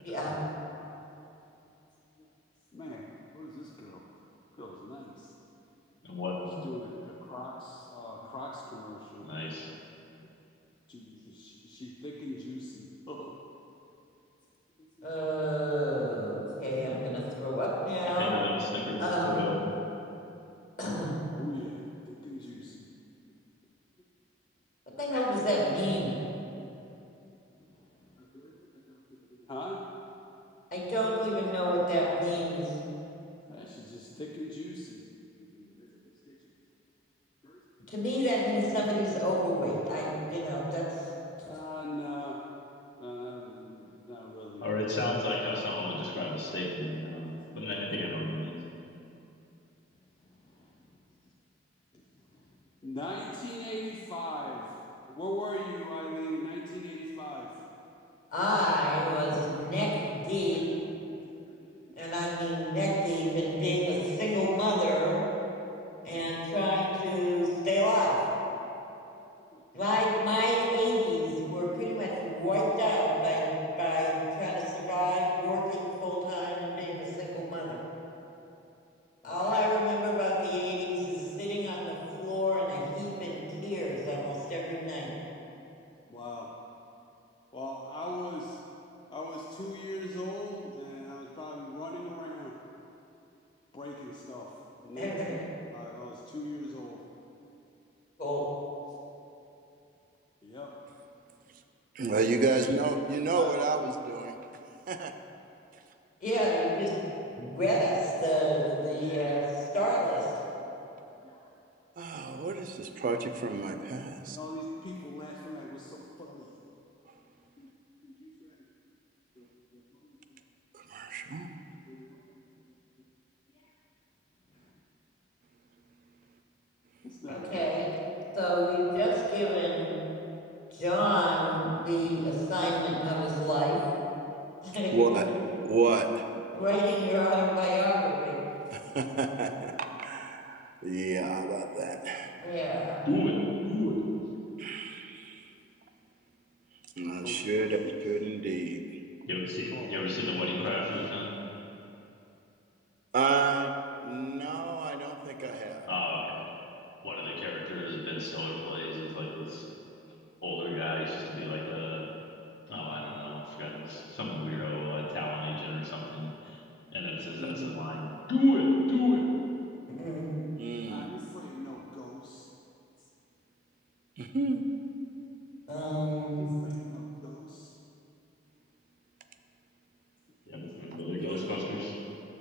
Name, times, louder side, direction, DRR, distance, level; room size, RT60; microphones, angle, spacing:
voice 1, 0.0-0.4 15.0-18.3 19.0-19.4 20.8-21.1 25.0-26.1 30.7-32.6 37.9-40.8 41.4-41.5 58.3-60.6 62.0-65.2 66.0-68.2 69.7-73.5 73.8-77.8 79.2-85.1 95.0-95.4 98.2-98.4 106.2-106.9 107.3-109.4 109.7-110.3 127.3-127.9 128.3-129.9 130.7-133.8 134.6-134.9 136.5-138.4 142.4-143.0 170.0-170.3 175.7-176.5, equal, 45° left, -4 dB, 1.6 m, -29 dB
voice 2, 2.7-3.1 3.3-4.0 4.6-5.3 6.6-9.3 10.9-13.3 15.0-15.3 21.3-22.9 25.0-25.1 27.7-28.6 29.4-29.8 33.5-35.0 35.4-35.9 36.3-36.4 37.4-37.6 41.4-42.4 43.0-44.6 47.2-47.3 50.3-51.0 51.9-52.0 52.3-52.4 52.8-54.7 55.1-57.5 61.3-61.9 66.1-66.3 69.5-69.6 79.2-79.5 86.1-86.5 87.5-88.6 89.1-92.5 93.7-94.5 94.8-95.4 95.7-97.0 100.4-100.7 103.3-103.5 108.9-109.3 111.2-111.4 114.4-116.5 117.6-117.7 118.0-118.6 119.4-119.5 119.7-120.4 121.9-122.4 123.5-123.7 124.5-124.7 127.0-127.6 147.2-147.7 149.7-150.0 170.9-172.5 176.4-177.8, left 1 dB, 25° left, -3 dB, 0.4 m, -41 dB
voice 3, 6.0-6.6 9.2-9.7 16.9-17.0 18.2-19.5 44.6-48.6 143.1-143.4 143.6-144.0 149.3-151.3 155.9-156.5 157.0-159.7 160.4-162.1 162.7-166.6 166.9-169.3 180.5-181.9, left 1 dB, 65° left, -2 dB, 1.1 m, -32 dB
voice 4, 102.0-104.3 104.9-105.1 112.0-114.4 120.7-121.5 134.9-135.3 135.6-136.3 138.7-142.4 144.6-145.5 147.0-148.8 153.1-153.7 154.0-155.9 167.4-167.7 170.6-171.1 174.2-174.7, right 3 dB, 50° right, 7 dB, 0.3 m, -30 dB
6.9 x 6.6 x 3.5 m, 2.8 s
head